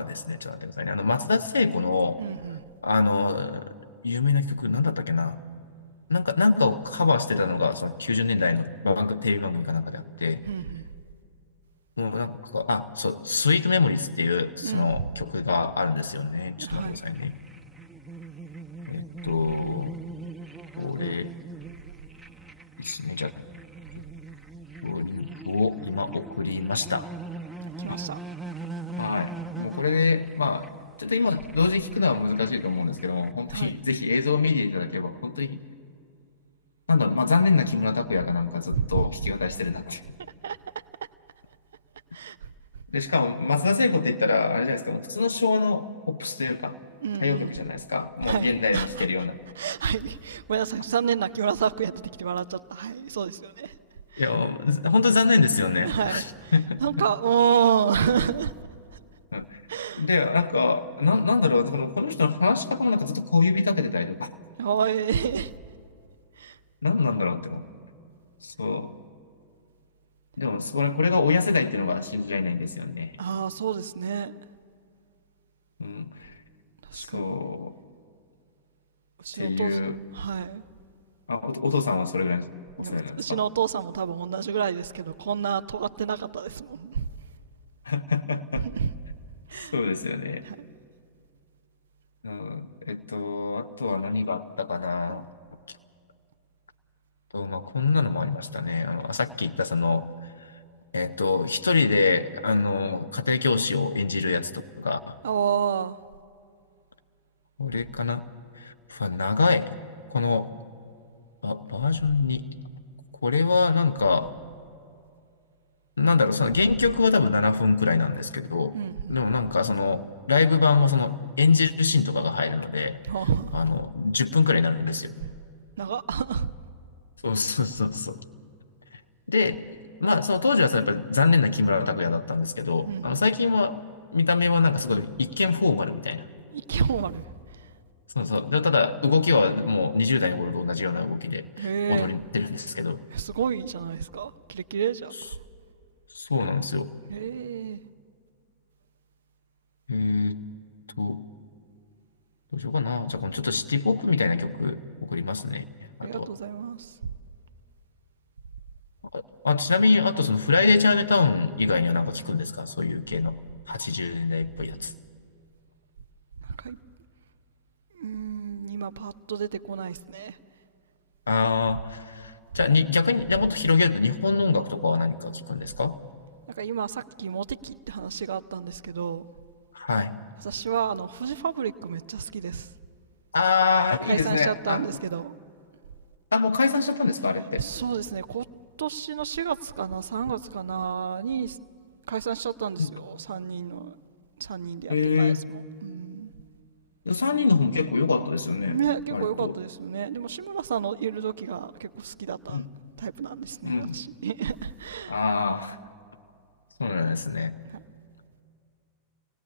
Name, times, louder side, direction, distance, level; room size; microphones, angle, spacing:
voice 1, 0.0-2.2 2.8-3.7 4.0-5.4 6.1-10.4 12.0-17.3 18.9-20.0 20.8-21.3 22.8-23.3 24.8-27.1 27.9-28.0 29.0-30.7 31.0-35.6 36.9-40.0 42.9-46.8 47.2-49.4 54.2-56.2 56.5-57.1 59.3-59.6 59.9-64.3 66.8-67.7 68.4-68.9 70.4-73.1 75.8-76.3 76.9-77.7 79.3-80.0 81.3-82.5 82.8-83.4 87.9-88.7 89.7-90.4 92.2-95.3 97.3-100.1 100.9-104.5 104.8-105.1 107.6-108.2 108.6-109.7 110.1-110.5 111.4-112.4 113.2-114.3 116.0-118.8 119.1-123.0 123.5-125.2 127.2-128.2 129.3-129.7 130.0-133.8 134.1-136.3 138.1-143.0 146.1-146.9 149.9-150.4 151.0-151.2 152.5-155.6 156.0-156.3 159.1-163.4 163.7-164.9 171.3-176.0 179.7-180.2 183.3-185.0 186.3-187.6 192.8-192.9 194.9-195.4 197.1-198.8 199.1-199.6 202.5-202.7 203.6-204.0 205.1-205.8 206.8-207.6, left 4 dB, 75° left, 0.8 m, -24 dB
voice 2, 2.2-2.6 10.4-10.9 14.6-15.1 16.6-17.0 27.8-28.2 33.5-33.7 38.7-39.3 40.4-40.6 42.1-42.5 47.0-47.5 48.2-49.1 49.6-53.7 54.1-54.3 55.8-56.5 56.8-58.5 59.7-60.1 64.6-65.5 66.4-66.6 73.2-74.4 76.8-77.4 79.2-79.8 80.1-80.6 82.8-87.1 88.6-88.9 89.5-89.7 90.4-90.7 95.1-95.2 105.2-106.0 118.7-119.2 123.1-123.6 125.8-126.5 132.8-133.3 136.5-137.2 137.5-137.7 141.6-142.1 143.1-145.4 147.1-147.8 156.0-157.1 166.4-166.8 167.9-170.4 176.5-179.3 180.4-182.7 184.0-185.4 187.6-188.5 188.8-191.6 192.1-193.9 194.4-196.3 198.7-202.6 203.0-205.2 207.7-207.8, right 8 dB, 65° right, 0.6 m, -29 dB
sound 1, 16.7-33.3, right 3 dB, 10° right, 0.9 m, -41 dB
26.5 x 18.5 x 8.5 m
figure-of-eight pair, 90°, 0 cm